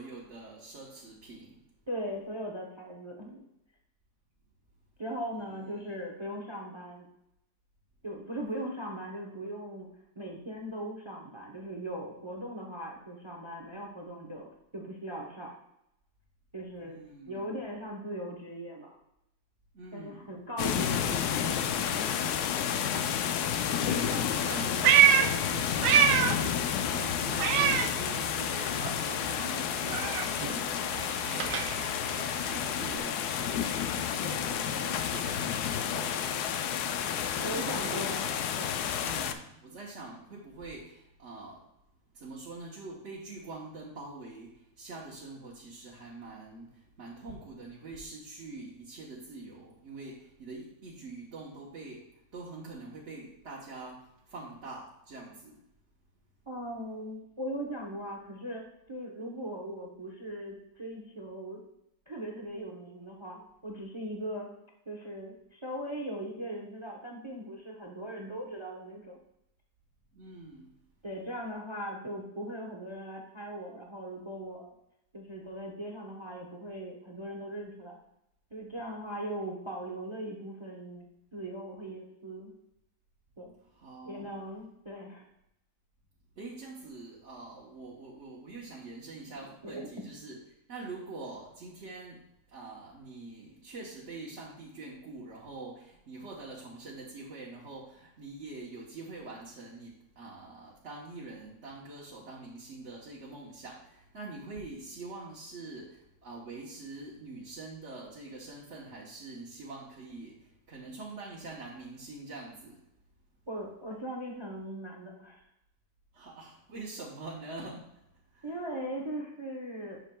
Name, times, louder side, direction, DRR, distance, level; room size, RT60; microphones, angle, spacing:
voice 1, 0.0-1.6 5.4-5.6 16.8-17.5 19.7-20.3 22.9-23.3 23.8-36.4 37.4-38.1 39.0-41.6 42.1-55.6 70.1-70.7 83.7-84.3 86.4-90.4 90.7-92.2 92.5-112.8 116.1-117.9 118.3-118.5, right 3 dB, 50° right, -5 dB, 1.3 m, -45 dB
voice 2, 1.9-3.4 5.0-7.1 8.0-15.5 16.5-17.0 17.3-19.0 19.9-22.2 30.4-30.6 31.4-31.5 37.4-38.9 56.5-61.6 62.1-64.5 64.9-69.2 71.0-74.7 75.1-78.0 78.5-82.5 83.4-83.5 84.0-85.2 89.6-89.9 113.5-115.4 118.4-120.0, right 1 dB, 25° right, 1 dB, 0.6 m, -39 dB
sound 1, 20.6-39.3, left 8 dB, 80° left, 1.1 m, -31 dB
Meow, 24.4-26.5 26.8-28.5 28.8-33.0, right 8 dB, 85° right, 1.1 m, -26 dB
10.5 x 6.4 x 2.3 m, 0.84 s
omnidirectional pair, 1.7 m